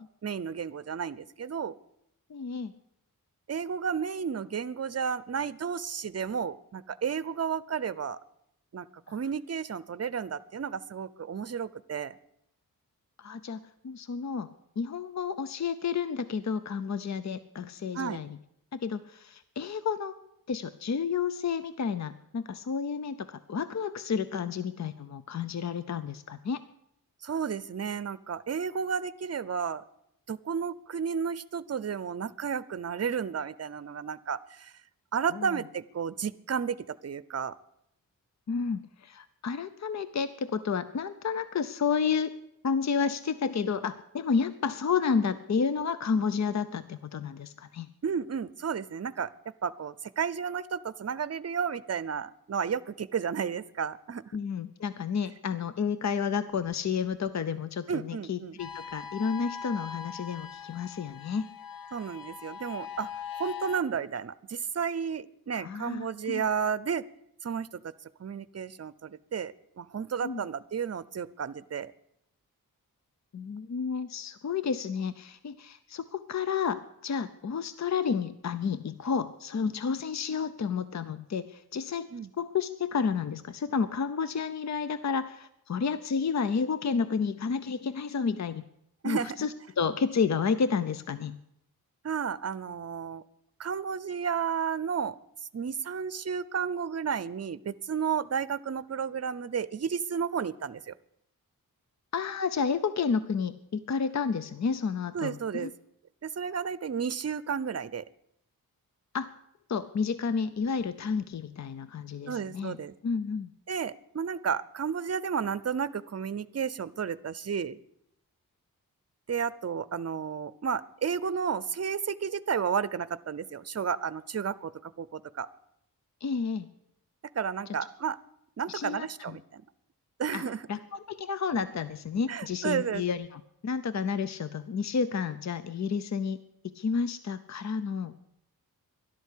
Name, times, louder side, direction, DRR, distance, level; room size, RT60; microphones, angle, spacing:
voice 1, 0.2-1.7 3.5-8.2 8.7-12.1 17.9-18.2 27.2-29.8 30.3-34.7 35.1-37.5 48.0-49.3 49.6-54.2 57.9-58.6 61.9-67.0 67.4-67.9 68.2-71.9 82.1-82.3 89.0-89.4 92.0-93.2 93.6-95.2 95.5-100.9 105.1-105.7 106.2-108.0 112.3-112.9 113.7-117.8 119.3-125.5 127.3-128.2 128.6-129.6 130.2-130.6 132.3-133.0, right 7 dB, 45° right, 18 dB, 0.7 m, -32 dB
voice 2, 2.3-2.7 13.2-18.3 18.7-20.2 20.5-26.6 35.3-35.5 38.5-42.3 42.6-47.9 54.3-61.4 65.5-66.4 70.2-70.4 73.3-82.1 82.4-88.6 89.0-91.4 102.1-105.7 109.1-109.3 109.7-112.8 113.0-113.5 126.2-126.7 128.7-129.1 130.3-130.4 130.7-136.4 136.6-138.1, left 6 dB, 50° left, 14 dB, 0.7 m, -31 dB
sound 1, 58.6-63.8, left 7 dB, 75° left, 1.0 m, -41 dB
13.0 x 11.5 x 8.4 m, 0.77 s
wide cardioid pair, 85°, 35 cm